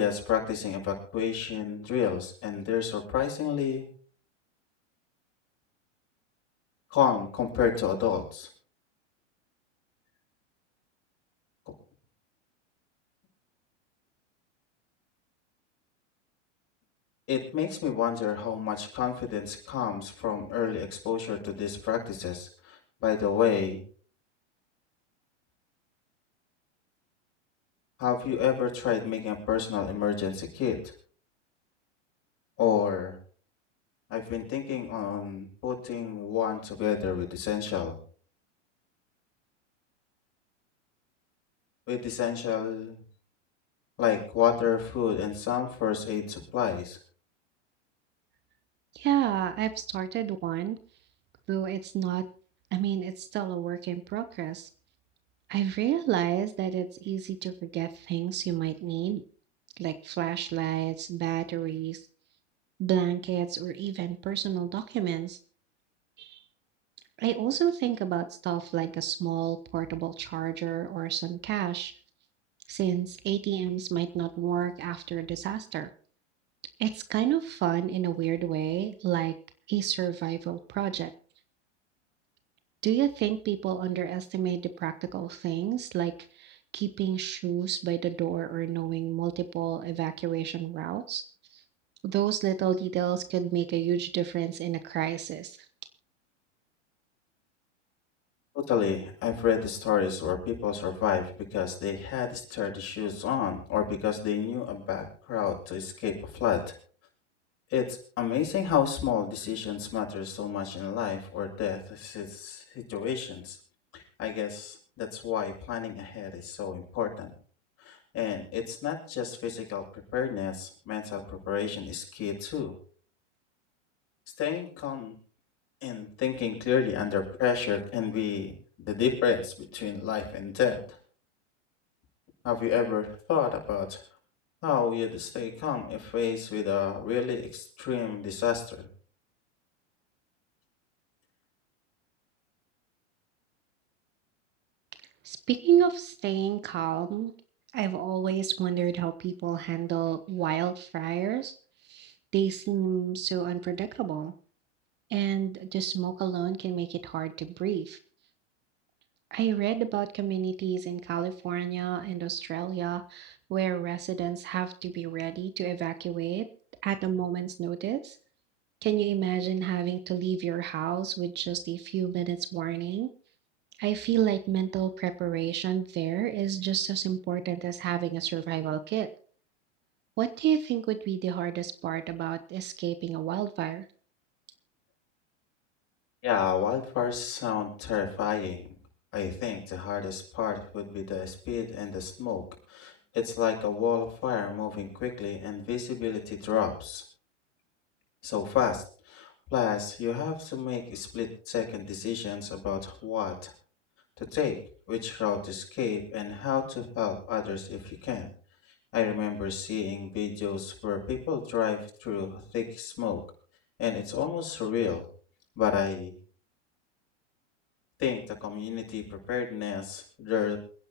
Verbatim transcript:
Yes, practicing evacuation drills, and they're surprisingly calm compared to adults. It makes me wonder how much confidence comes from early exposure to these practices. By the way, have you ever tried making a personal emergency kit? Or I've been thinking on putting one together with essential with essential like water, food, and some first aid supplies. Yeah, I've started one, though it's not, I mean, it's still a work in progress. I've realized that it's easy to forget things you might need, like flashlights, batteries, blankets, or even personal documents. I also think about stuff like a small portable charger or some cash, since A T Ms might not work after a disaster. It's kind of fun in a weird way, like a survival project. Do you think people underestimate the practical things like keeping shoes by the door or knowing multiple evacuation routes? Those little details could make a huge difference in a crisis. Totally, I've read the stories where people survived because they had sturdy shoes on or because they knew a back route to escape a flood. It's amazing how small decisions matter so much in life or death si- situations. I guess that's why planning ahead is so important. And it's not just physical preparedness, mental preparation is key too. Staying calm and thinking clearly under pressure can be the difference between life and death. Have you ever thought about how you'd stay calm if faced with a really extreme disaster? Speaking of staying calm, I've always wondered how people handle wildfires. They seem so unpredictable, and the smoke alone can make it hard to breathe. I read about communities in California and Australia where residents have to be ready to evacuate at a moment's notice. Can you imagine having to leave your house with just a few minutes warning? I feel like mental preparation there is just as important as having a survival kit. What do you think would be the hardest part about escaping a wildfire? Yeah, wildfires sound terrifying. I think the hardest part would be the speed and the smoke. It's like a wall of fire moving quickly and visibility drops so fast. Plus, you have to make split second decisions about what to take, which route to escape, and how to help others if you can. I remember seeing videos where people drive through thick smoke, and it's almost surreal. But I think the community preparedness there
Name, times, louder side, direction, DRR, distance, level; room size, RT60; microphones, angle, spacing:
voice 1, 0.0-3.9 6.9-8.5 17.3-23.8 28.0-30.8 32.6-33.2 34.1-38.0 41.9-43.0 44.0-47.0 98.7-101.2 101.5-106.7 107.7-113.6 113.9-117.3 117.8-119.8 120.1-122.7 124.4-125.2 125.8-128.5 128.8-131.0 132.4-134.0 134.6-138.9 186.2-188.6 189.1-192.4 192.7-197.0 198.2-203.5 204.2-204.6 204.9-208.3 208.9-213.2 213.8-215.0 215.6-216.1 218.0-220.6, left 8 dB, 40° left, 0 dB, 7.1 m, -30 dB
voice 2, 48.9-50.8 51.5-52.2 52.7-54.7 55.5-59.2 59.8-62.1 62.8-65.4 66.2-66.4 67.2-71.9 72.7-75.9 76.8-79.3 79.7-81.1 82.8-91.2 91.5-91.6 92.0-95.6 145.2-147.3 147.7-151.6 151.8-154.3 155.1-158.0 159.3-166.4 166.8-168.2 168.8-173.1 173.8-179.1 180.2-183.9, right 11 dB, 30° right, 13 dB, 0.7 m, -30 dB
28.0 x 10.0 x 2.9 m, 0.44 s
hypercardioid pair, 105°, 36 cm